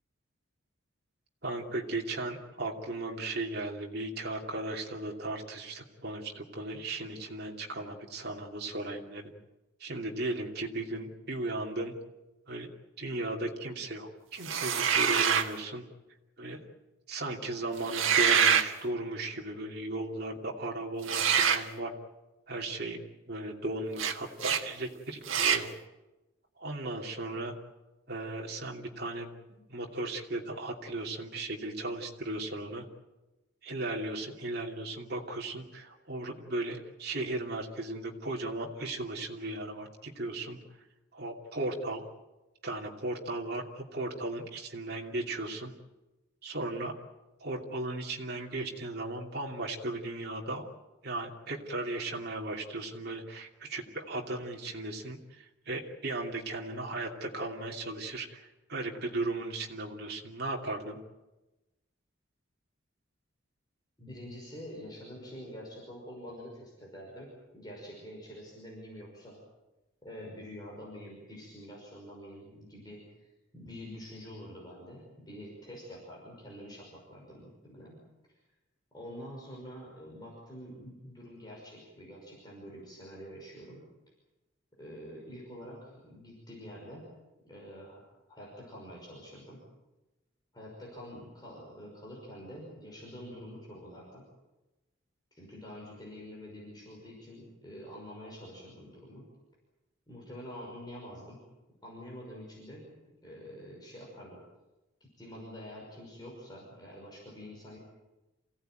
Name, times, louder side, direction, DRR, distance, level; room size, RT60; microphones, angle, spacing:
voice 1, 1.4-9.3 9.8-11.9 12.5-12.7 13.0-15.8 16.4-16.6 17.1-21.9 22.5-23.0 23.3-25.7 26.6-27.5 28.1-32.8 33.6-40.6 41.1-42.0 42.6-45.7 46.4-47.0 47.4-50.7 51.0-61.0, right 2 dB, 50° right, 0 dB, 2.8 m, -36 dB
sound 1, 14.4-15.5 17.8-18.7 21.0-21.6 24.0-24.1 24.4-24.6 25.3-25.6, right 7 dB, 85° right, 1.6 m, -25 dB
voice 2, 64.0-69.4 70.0-78.0 78.3-78.4 78.9-83.8 84.8-87.1 87.5-89.7 90.5-94.3 95.3-99.3 100.1-101.5 101.8-102.9 103.2-104.4 105.0-107.8, equal, 20° left, -3 dB, 5.7 m, -46 dB
28.0 x 16.5 x 9.2 m, 1.1 s
head